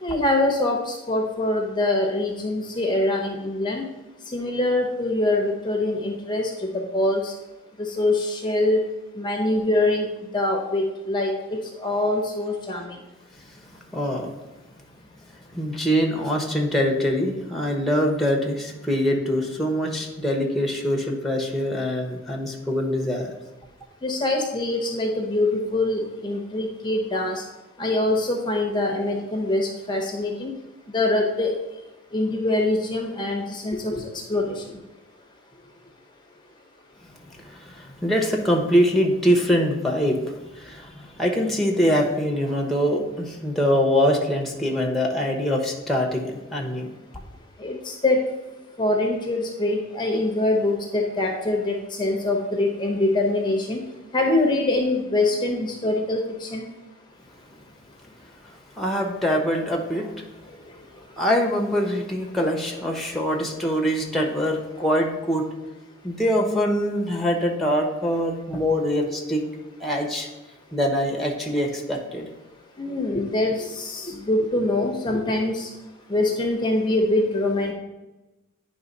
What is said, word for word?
I have a soft spot for the Regency era in England, similar to your Victorian interest, the balls, the social maneuvering, the wit, like it's all so charming. Uh, Jane Austen territory. I love that his period too. So much delicate social pressure and unspoken desires. Precisely, it's like a beautiful, intricate dance. I also find the American West fascinating, the rugged individualism and the sense of exploration. That's a completely different vibe. I can see the appeal, you know, though the vast landscape and the idea of starting anew. It's that foreign spirit. I enjoy books that capture that sense of grit and determination. Have you read any Western historical fiction? I have dabbled a bit. I remember reading a collection of short stories that were quite good. They often had a darker, more realistic edge than I actually expected. Hmm, that's good to know. Sometimes Western can be a bit romantic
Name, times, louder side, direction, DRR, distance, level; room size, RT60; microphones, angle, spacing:
voice 1, 0.0-3.8 4.3-7.3 7.8-8.9 9.2-10.1 10.3-13.0 24.0-27.4 27.8-30.5 30.9-31.6 32.1-34.0 34.3-34.6 47.6-48.2 48.8-53.8 54.1-56.7 72.8-75.7 76.1-77.7, left 2 dB, 20° left, 1 dB, 0.8 m, -24 dB
voice 2, 13.9-14.3 15.5-23.3 37.4-40.2 40.5-46.9 58.8-60.1 61.2-65.5 66.0-69.4 69.8-70.3 70.7-72.3, equal, ahead, 1 dB, 1.0 m, -23 dB
9.6 x 3.3 x 5.3 m, 1.0 s
head